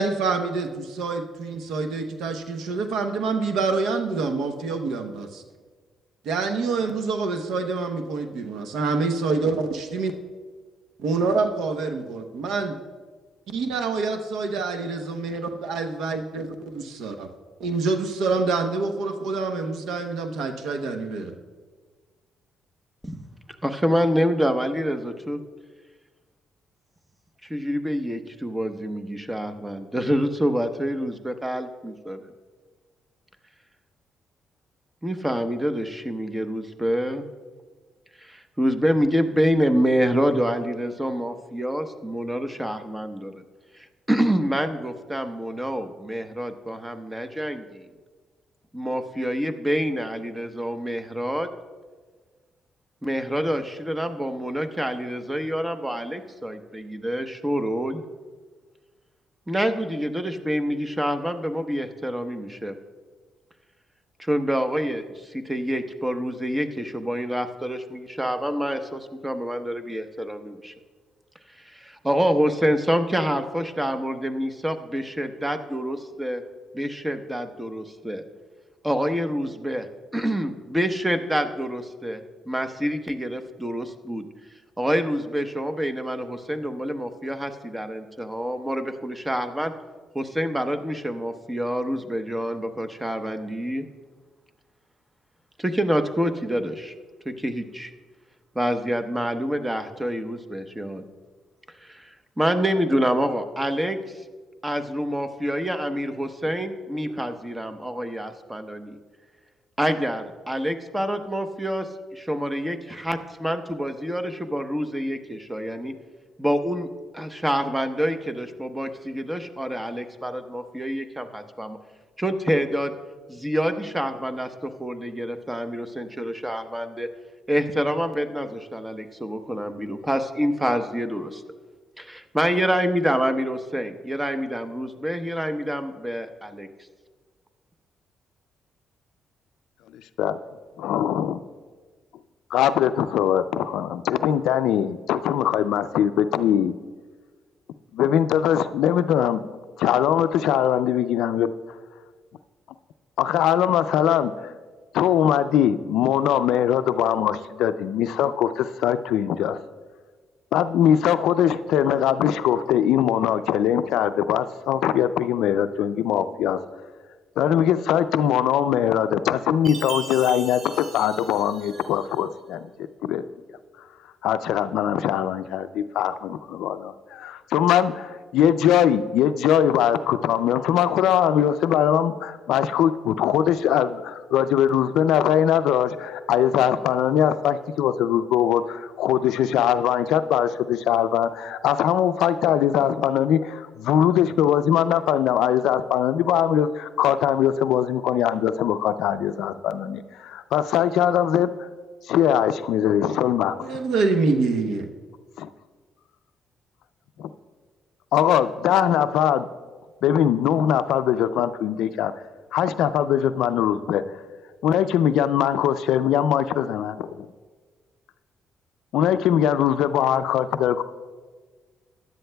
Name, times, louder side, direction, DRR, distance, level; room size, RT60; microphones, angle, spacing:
voice 1, 0.0-5.4 6.2-9.6 9.9-10.1 11.0-12.7 13.5-17.3 17.6-21.3 203.6-204.9, right 4 dB, 80° right, 7 dB, 0.8 m, -26 dB
voice 2, 23.6-25.4 27.4-32.3 35.0-37.2 38.2-43.3 43.8-47.9 48.7-51.5 53.0-58.0 59.5-62.7 64.2-70.7 71.7-76.4 76.7-78.2 78.8-79.9 80.1-84.2 84.8-89.7 90.1-93.9 95.6-96.9 97.2-97.9 98.5-101.0 101.8-104.0 104.6-108.9 109.8-115.9 116.4-116.9 117.1-121.8 122.2-122.9 123.3-127.1 127.5-131.4 132.0-136.7, equal, 15° right, 7 dB, 0.9 m, -27 dB
voice 3, 139.9-140.3 140.8-141.4 142.5-146.7 147.9-149.5 149.8-151.5 153.2-154.5 154.9-159.6 160.5-166.6 167.4-172.7 173.0-173.2 174.2-201.7 202.1-203.5 205.4-205.5 207.2-207.3 208.1-209.5 210.0-212.1 212.5-214.0 214.6-217.3 218.9-220.8, left 10 dB, 80° left, 12 dB, 0.4 m, -21 dB
Chime, 169.6-172.1, right 5 dB, 55° right, 1.2 m, -38 dB
15.5 x 11.0 x 2.3 m, 1.4 s
supercardioid pair, 65°, 0 cm